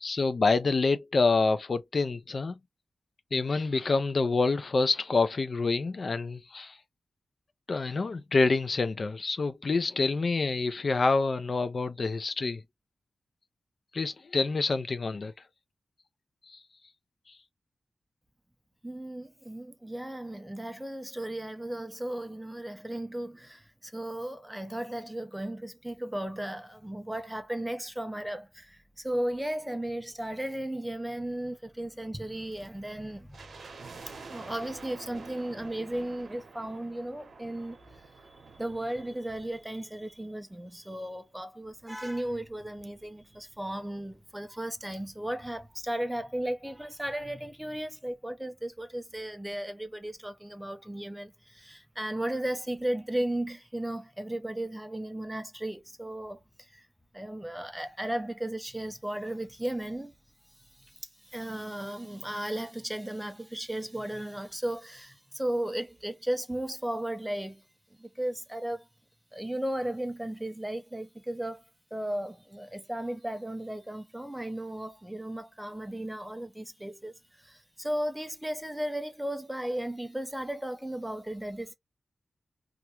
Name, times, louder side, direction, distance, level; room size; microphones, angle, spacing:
voice 1, 0.0-2.6 3.3-6.8 7.7-12.6 13.9-15.3 16.5-16.6, left 3 dB, 50° left, 0.3 m, -27 dB
voice 2, 18.8-33.4 34.3-38.1 38.6-56.9 57.1-60.1 60.8-67.6 68.0-68.9 69.3-71.6 71.9-81.7, right 1 dB, 5° right, 0.5 m, -35 dB
sound 1, 33.3-40.6 40.9-41.0 41.6-43.5 43.7-43.8 44.0-44.3 44.8-44.9, right 4 dB, 75° right, 0.7 m, -49 dB
2.3 x 2.1 x 2.8 m
wide cardioid pair, 105°, 0 cm